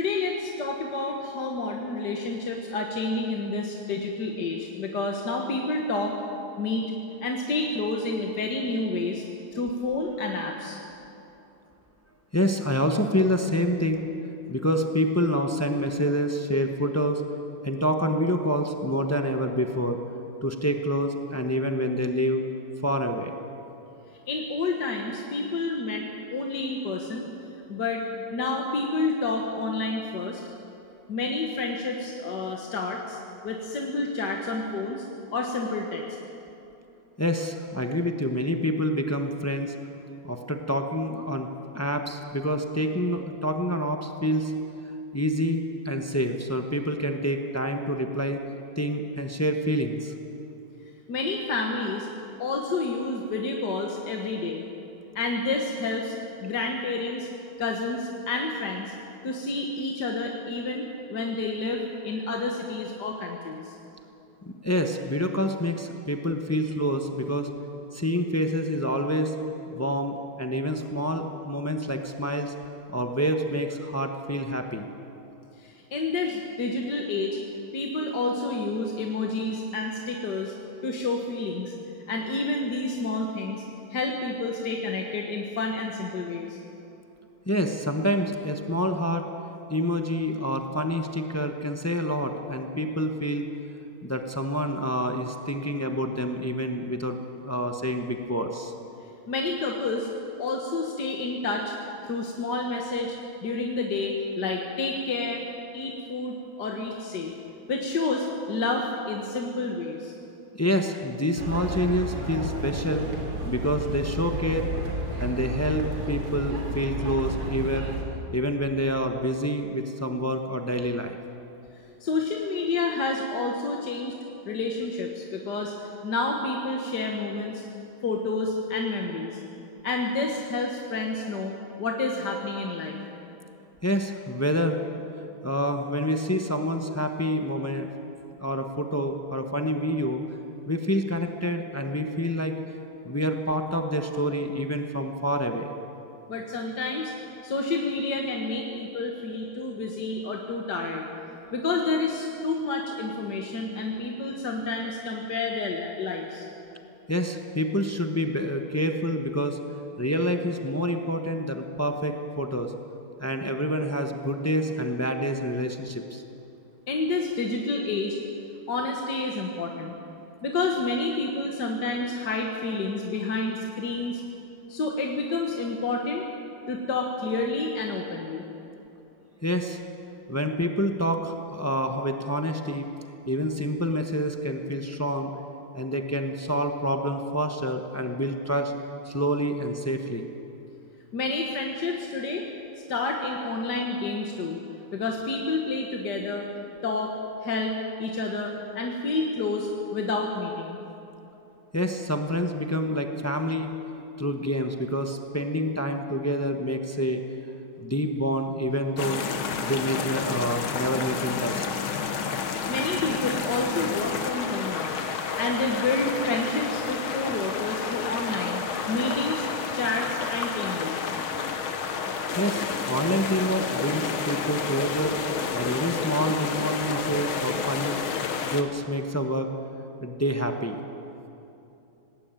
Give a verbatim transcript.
Today, let's talk about how modern relationships are changing in this digital age because now people talk, meet, and stay close in very new ways through phone and apps. Yes, I also feel the same thing because people now send messages, share photos, and talk on video calls more than ever before to stay close and even when they live far away. In old times, people met only in person, but now people talk online first. Many friendships uh, starts with simple chats on phones or simple text. Yes, I agree with you. Many people become friends after talking on apps because taking talking on apps feels easy and safe. So people can take time to reply, think, and share feelings. Many families also use video calls every day, and this helps grandparents, cousins, and friends to see each other even when they live in other cities or countries. Yes, video calls makes people feel close because seeing faces is always warm and even small moments like smiles or waves makes heart feel happy. In this digital age, people also use emojis and stickers to show feelings, and even these small things help people stay connected in fun and simple ways. Yes, sometimes a small heart emoji or funny sticker can say a lot and people feel that someone uh, is thinking about them even without uh, saying big words. Many couples also stay in touch through small message during the day like take care, eat food or reach safe, which shows love in simple ways. Yes, these small changes feel special because they show care and they help people feel close even, even when they are busy with some work or daily life. Social media has also changed relationships because now people share moments, photos and memories, and this helps friends know what is happening in life. Yes, whether uh, when we see someone's happy moment or a photo or a funny video, we feel connected and we feel like we are part of their story even from far away. But sometimes social media can make people feel too busy or too tired because there is too much information and people sometimes compare their li- lives. Yes, people should be be- uh, careful because real life is more important than perfect photos, and everyone has good days and bad days in relationships. In this digital age, honesty is important because many people sometimes hide feelings behind screens, so it becomes important to talk clearly and openly. Yes, when people talk uh, with honesty, even simple messages can feel strong and they can solve problems faster and build trust slowly and safely. Many friendships today start in online games too because people play together, talk, help each other, and feel close without meeting. Yes, some friends become like family through games because spending time together makes a deep bond even though they meet, uh, never meet in person. Many people also work from home now, and they build friendships with co-workers through online meetings, chats, and teammates. Yes, online teamwork brings people closer and even small performances or funny jokes makes the work day happy.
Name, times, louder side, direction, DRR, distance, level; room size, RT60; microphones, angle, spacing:
voice 1, 0.0-6.1 6.6-6.9 7.2-9.2 9.5-10.8 24.3-26.1 26.3-27.3 27.7-28.0 28.3-30.4 31.1-33.2 33.4-35.1 35.3-36.2 51.1-52.1 52.4-54.6 55.2-57.3 57.6-58.9 59.2-63.8 75.6-77.4 77.7-80.5 80.8-81.7 82.1-83.6 83.9-86.6 99.3-100.1 100.4-101.7 102.0-103.2 103.4-105.4 105.7-107.3 107.7-110.1 122.0-124.1 124.5-125.7 126.0-127.6 128.0-129.4 129.8-133.0 146.3-147.1 147.4-151.1 151.5-156.5 166.9-168.2 168.7-169.9 170.4-174.2 174.7-176.2 176.7-178.4 191.1-192.5 192.9-194.6 194.9-196.5 196.8-197.1 197.4-197.7 198.0-200.8 212.7-215.0 215.4-218.6 218.9-219.5 219.7-221.0, left 3 dB, 55° left, 1 dB, 1.9 m, -29 dB
voice 2, 12.3-14.1 14.5-17.2 17.6-20.0 20.4-22.4 22.8-23.4 37.2-39.7 40.2-44.5 45.1-48.4 48.8-50.1 64.4-67.5 67.9-69.4 69.7-72.5 72.9-74.9 87.5-89.3 89.7-93.5 94.0-97.2 97.4-98.7 110.5-113.1 113.4-114.7 115.2-117.9 118.3-121.2 133.8-134.8 135.4-137.9 138.4-140.2 140.7-142.6 143.0-145.7 157.1-159.6 160.0-162.7 163.2-166.2 179.4-179.8 180.3-182.9 183.3-185.3 185.7-188.7 189.0-190.2 201.7-203.8 204.2-207.2 207.8-209.2 209.6-211.8 222.4-225.2 225.5-228.0 228.5-229.5 230.0-230.8, equal, 20° left, 5 dB, 0.4 m, -27 dB
sound 1, 111.4-118.0, right 1 dB, 60° right, 3.4 m, -32 dB
sound 2, 209.0-228.6, left 6 dB, 75° left, 2.0 m, -30 dB
19.0 x 17.5 x 9.0 m, 2.8 s
omnidirectional pair, 2.3 m